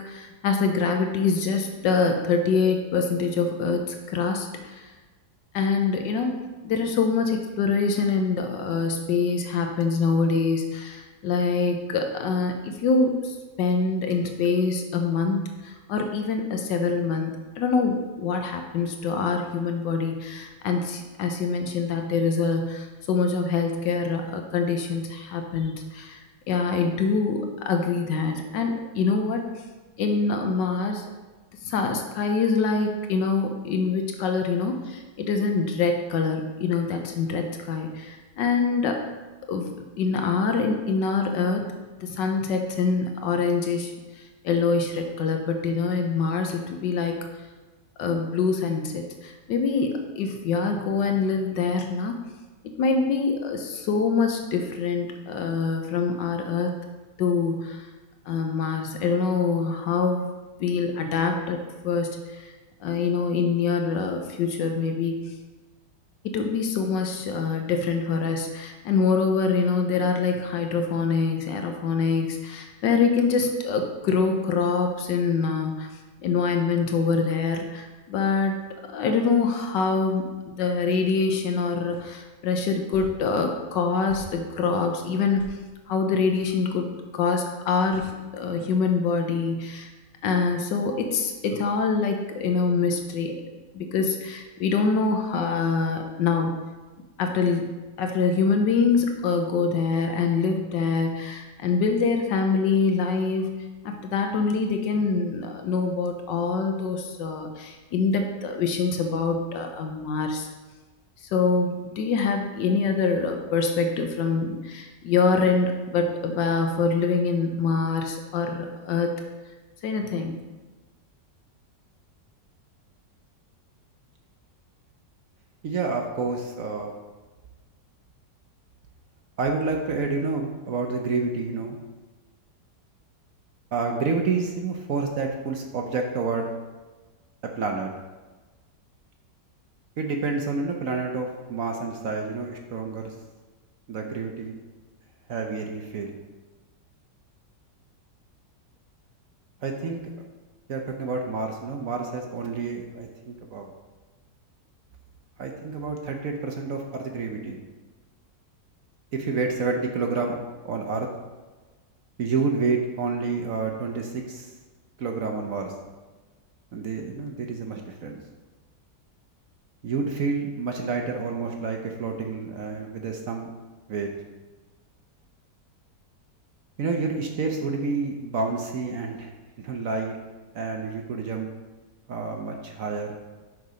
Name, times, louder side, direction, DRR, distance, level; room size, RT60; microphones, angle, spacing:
voice 1, 0.1-4.9 5.5-6.3 6.6-18.0 18.2-29.6 30.0-31.0 31.6-39.0 39.5-41.7 42.0-47.2 48.0-52.2 52.6-56.7 57.2-57.9 58.3-60.3 60.6-62.5 62.8-65.3 66.3-75.9 76.2-78.6 78.9-85.6 85.9-89.9 90.2-93.4 93.7-96.6 97.2-103.6 103.8-110.5 111.2-119.2 119.8-120.4, left 4 dB, 85° left, 4 dB, 1.4 m, -25 dB
sound 1, 81.9-82.1 82.9-83.2 84.1-84.3 85.4-85.6 86.3-86.5 87.9-88.1, left 1 dB, 60° left, 1.8 m, -43 dB
voice 2, 125.6-126.9 129.4-131.8 133.7-136.5 137.6-137.9 140.0-143.1 143.9-144.6 145.3-146.2 149.6-150.1 150.7-153.7 155.4-157.6 159.1-160.4 160.6-161.1 162.2-164.5 165.0-165.7 166.7-168.2 169.8-173.5 173.9-174.1 176.8-179.3 179.6-180.2 180.5-181.5 182.1-183.2, right 4 dB, 60° right, 3 dB, 1.0 m, -29 dB
6.4 x 5.9 x 5.0 m, 1.2 s
omnidirectional pair, 1.9 m